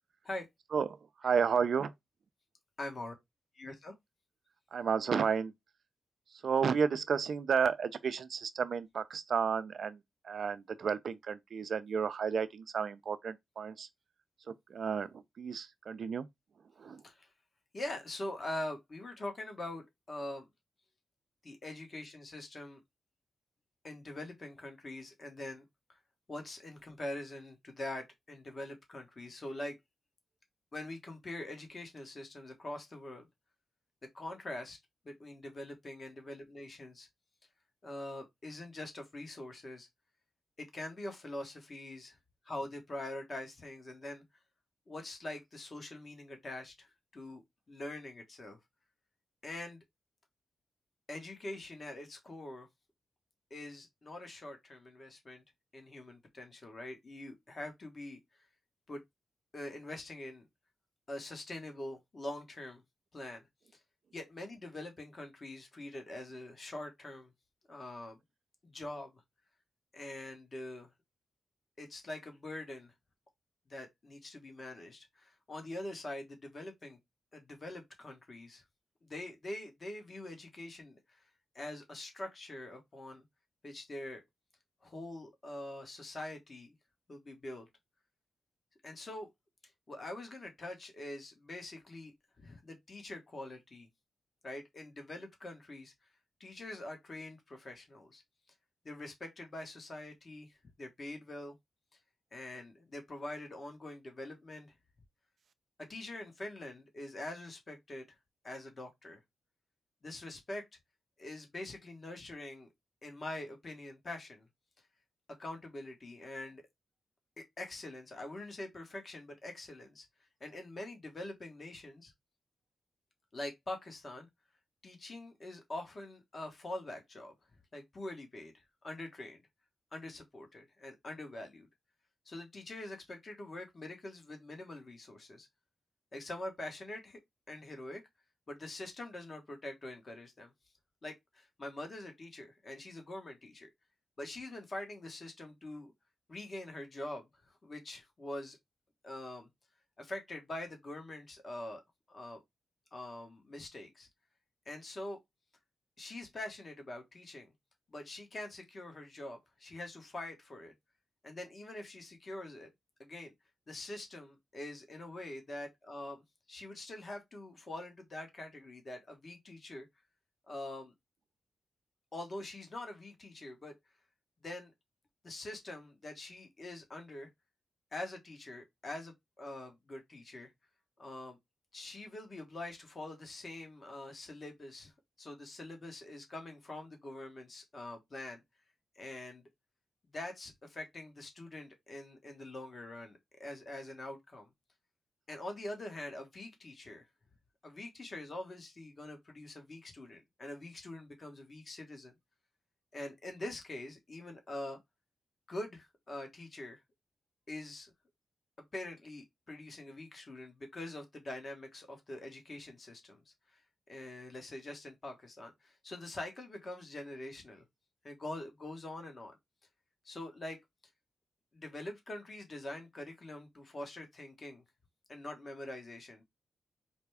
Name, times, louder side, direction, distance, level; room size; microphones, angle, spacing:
voice 1, 0.7-1.9 4.7-5.5 6.3-13.9 14.5-16.3 16.8-17.0, right 6 dB, 70° right, 0.4 m, -32 dB
voice 2, 2.8-3.1 3.5-3.9 17.0-17.3 17.7-20.5 21.4-22.8 23.8-26.0 26.3-29.8 30.7-33.2 34.1-34.8 35.0-37.1 37.8-39.9 40.6-42.2 42.4-44.2 44.9-47.4 47.7-48.6 49.4-49.8 51.1-52.7 53.5-55.4 55.7-58.2 58.9-59.0 59.5-60.5 61.1-62.8 63.1-63.5 64.1-67.3 67.7-68.2 68.6-69.2 69.9-70.9 71.8-72.9 73.7-77.0 77.3-78.6 79.0-81.3 81.5-83.2 83.6-84.2 84.8-86.7 87.1-87.7 88.8-89.3 89.9-93.9 94.4-95.9 96.4-98.2 98.8-101.5 102.3-104.7 105.8-108.2 108.4-109.2 110.0-110.6 111.2-112.7 113.0-114.5 115.4-116.6 117.4-120.0 120.4-122.1 123.3-124.3 124.8-127.3 127.7-128.5 128.8-129.4 129.9-131.7 132.2-135.5 136.1-137.2 137.5-138.0 138.5-140.5 141.0-143.7 144.2-145.9 146.3-148.6 149.0-149.5 150.0-151.8 152.1-152.4 152.9-154.1 154.6-155.2 156.0-157.5 157.9-160.7 161.2-162.7 163.0-163.3 163.7-166.2 166.5-169.9 170.5-170.9 172.1-173.7 174.4-174.7 175.2-177.3 177.9-180.5 181.0-181.4 181.7-184.9 185.2-188.4 188.9-189.4 190.1-194.5 195.3-197.0 197.6-202.1 202.9-204.8 205.5-206.8 207.5-207.9 208.7-213.2 213.9-217.6 218.0-219.4 220.0-220.6 221.5-224.6 225.1-226.2, left 1 dB, 50° left, 1.4 m, -44 dB
4.9 x 2.3 x 3.4 m
cardioid pair, 55°, 0 cm